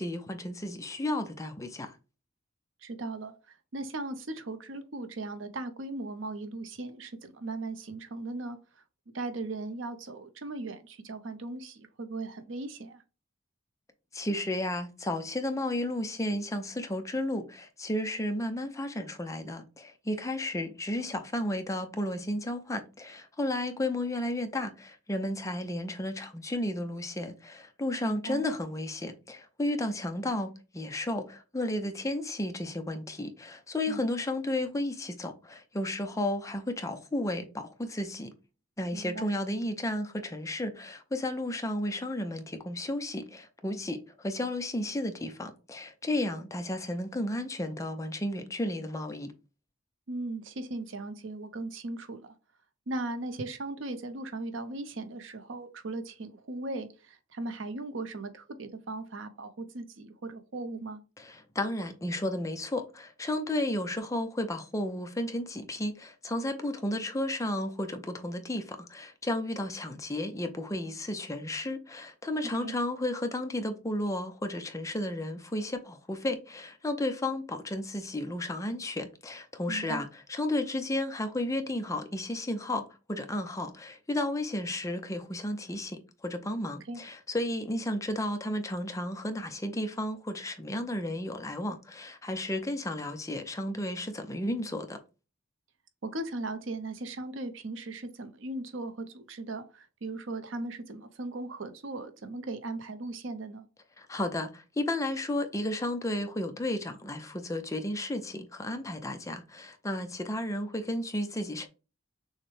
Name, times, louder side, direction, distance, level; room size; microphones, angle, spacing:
voice 1, 0.0-1.9 14.1-38.3 38.8-49.3 61.2-95.0 104.0-111.7, left 1 dB, 15° left, 0.6 m, -33 dB
voice 2, 2.8-3.3 3.7-8.6 9.1-13.0 28.0-28.4 33.9-34.0 38.9-39.3 50.1-52.3 52.9-61.0 72.6-72.8 79.7-80.0 86.9-87.0 96.0-103.7, right 2 dB, 90° right, 0.8 m, -38 dB
6.4 x 2.2 x 3.3 m
head